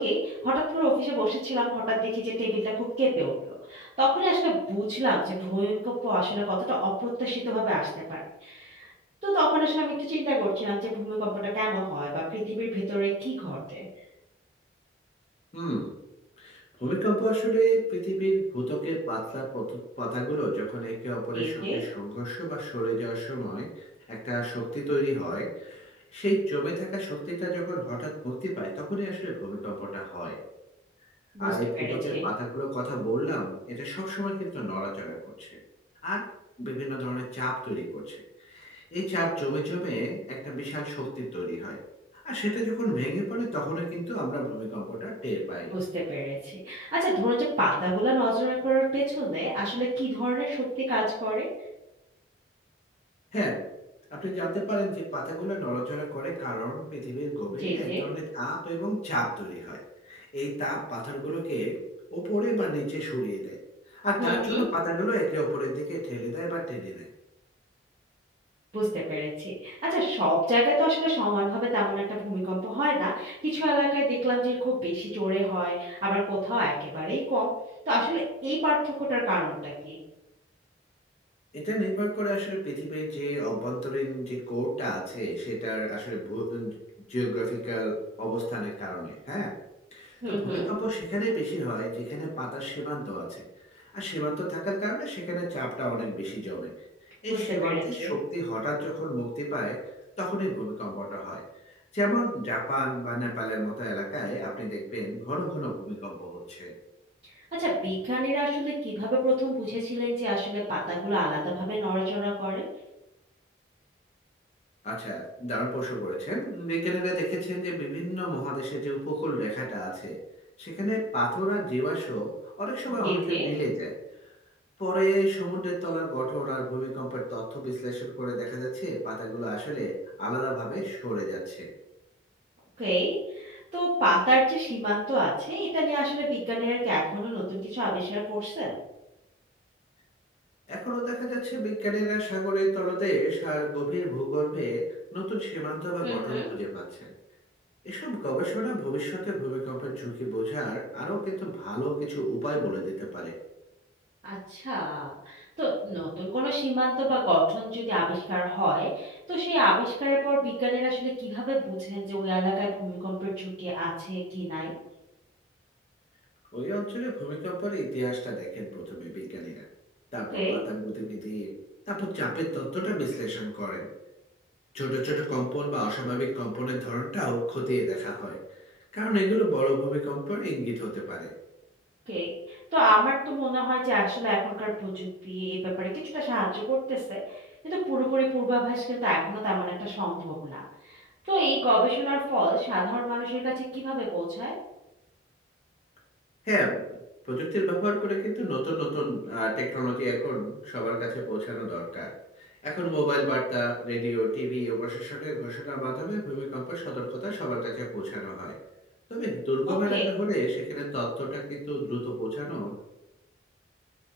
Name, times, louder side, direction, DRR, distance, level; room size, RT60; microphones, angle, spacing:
voice 1, 0.0-8.9 9.2-13.9 21.3-21.8 31.3-32.3 45.7-51.5 57.6-58.0 64.2-64.7 68.7-77.5 77.9-80.0 90.2-90.7 97.3-98.2 107.5-112.6 123.0-123.5 132.8-138.8 146.0-146.5 154.2-164.7 170.3-170.6 182.1-194.5 209.7-210.0, equal, 35° right, -7 dB, 0.5 m, -27 dB
voice 2, 15.5-15.9 16.4-19.7 20.0-30.4 31.4-35.6 36.0-36.2 36.6-41.8 42.2-45.7 53.3-53.6 54.1-59.8 60.0-61.8 62.1-63.6 63.9-67.1 81.5-86.7 87.1-89.5 89.9-93.4 93.7-96.7 97.2-99.8 100.2-106.7 114.8-120.2 120.6-123.9 124.8-131.7 140.7-144.8 145.1-147.1 147.8-153.3 166.5-169.6 170.1-171.5 171.9-173.9 174.7-178.6 178.9-181.3 196.4-196.8 197.3-202.1 202.4-208.5 209.1-212.8, equal, 35° left, -2 dB, 0.6 m, -31 dB
2.5 x 2.3 x 2.6 m, 0.92 s
head